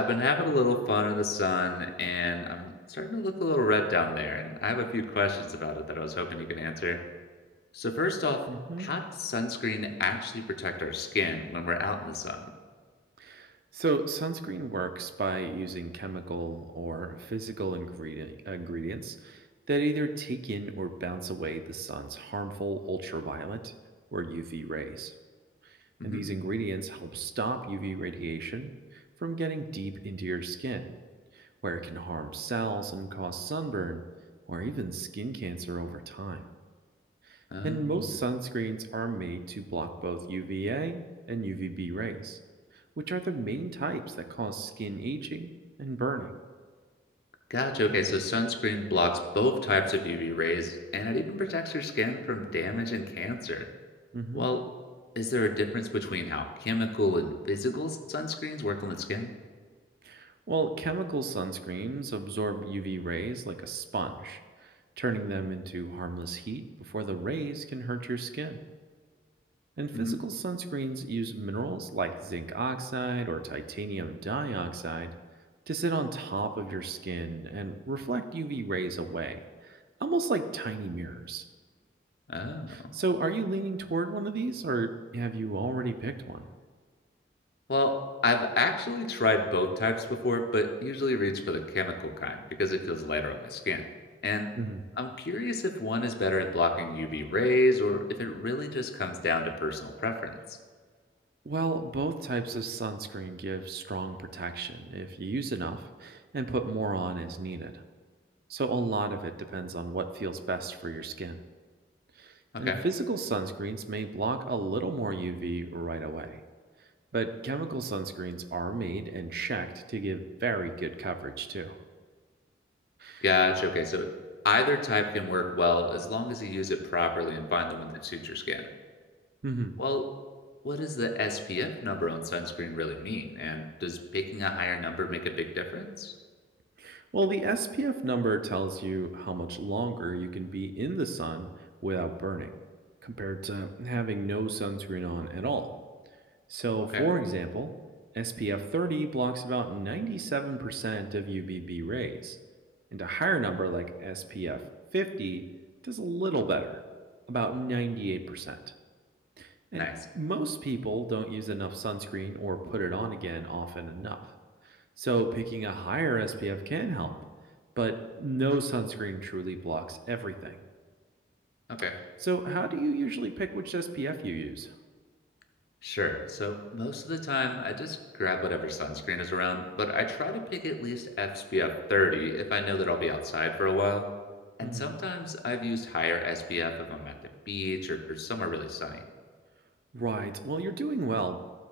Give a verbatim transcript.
I've been having a little fun in the sun, and I'm starting to look a little red down there. And I have a few questions about it that I was hoping you could answer. So first off, Mhm. how does sunscreen actually protect our skin when we're out in the sun? So, sunscreen works by using chemical or physical ingredient, ingredients that either take in or bounce away the sun's harmful ultraviolet or U V rays. And these Hmm. ingredients help stop U V radiation from getting deep into your skin, where it can harm cells and cause sunburn or even skin cancer over time. And most Oh, sunscreens are made to block both U V A and U V B rays, which are the main types that cause skin aging and burning. gotcha. Okay, so sunscreen blocks both types of U V rays, and it even protects your skin from damage and cancer. Mhm. Well, is there a difference between how chemical and physical sunscreens work on the skin? Well, chemical sunscreens absorb U V rays like a sponge, turning them into harmless heat before the rays can hurt your skin. And physical Hmm. sunscreens use minerals like zinc oxide or titanium dioxide to sit on top of your skin and reflect U V rays away, almost like tiny mirrors. Oh. So, are you leaning toward one of these, or have you already picked one? Well, I've actually tried both types before, but usually reach for the chemical kind because it feels lighter on my skin. And Mhm. I'm curious if one is better at blocking U V rays or if it really just comes down to personal preference. Well, both types of sunscreen give strong protection if you use enough and put more on as needed. So, a lot of it depends on what feels best for your skin. And Okay. physical sunscreens may block a little more U V right away, but chemical sunscreens are made and checked to give very good coverage too. Gotcha. Okay. So either type can work well as long as you use it properly and find the one that suits your skin. Mhm. Well, what does the S P F number on sunscreen really mean? And does picking a higher number make a big difference? Well, the S P F number tells you how much longer you can be in the sun without burning, compared to having no sunscreen on at all. So, for Okay. example, S P F thirty blocks about ninety-seven percent of U V B rays, and a higher number like S P F fifty does a little better, about ninety-eight percent. And Nice. most people don't use enough sunscreen or put it on again often enough. So picking a higher S P F can help, but no sunscreen truly blocks everything. Okay. So, how do you usually pick which S P F you use? Sure. So most of the time, I just grab whatever sunscreen is around, but I try to pick at least S P F thirty if I know that I'll be outside for a while. And Mhm. sometimes I've used higher S P F if I'm at the beach or, or somewhere really sunny. Right. Well, you're doing well.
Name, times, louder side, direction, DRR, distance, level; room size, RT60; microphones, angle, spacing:
voice 1, 0.0-7.0 7.7-8.4 8.8-12.4 26.0-26.2 37.5-38.1 47.5-53.7 54.3-54.6 55.2-59.3 69.9-70.2 82.3-82.8 87.7-93.9 94.2-94.5 95.0-100.6 112.5-112.8 123.2-124.1 124.4-128.7 129.8-130.1 130.6-136.1 146.9-147.0 159.7-159.9 171.7-172.0 175.8-184.1 184.6-187.2 187.5-189.0, left 2 dB, 65° left, 6 dB, 0.8 m, -29 dB
voice 2, 8.5-8.9 13.2-23.7 24.1-25.1 26.0-31.0 31.4-34.0 34.5-36.5 37.6-41.0 41.3-42.4 43.0-45.5 45.8-46.3 54.1-54.5 60.0-68.6 69.8-75.1 75.7-81.4 82.7-86.5 94.6-94.8 101.4-107.8 108.5-111.4 112.2-112.3 112.6-116.4 117.1-121.8 123.0-123.2 129.4-129.7 136.8-141.5 141.8-142.5 143.0-145.7 146.5-147.7 148.1-152.4 152.9-154.6 154.9-155.4 155.8-156.8 157.3-158.6 159.4-159.9 160.1-164.3 165.0-167.1 167.8-170.6 172.2-174.7 184.6-185.0 189.9-191.4, right 3 dB, 55° right, 9 dB, 0.5 m, -32 dB
14.0 x 7.3 x 2.4 m, 1.5 s
head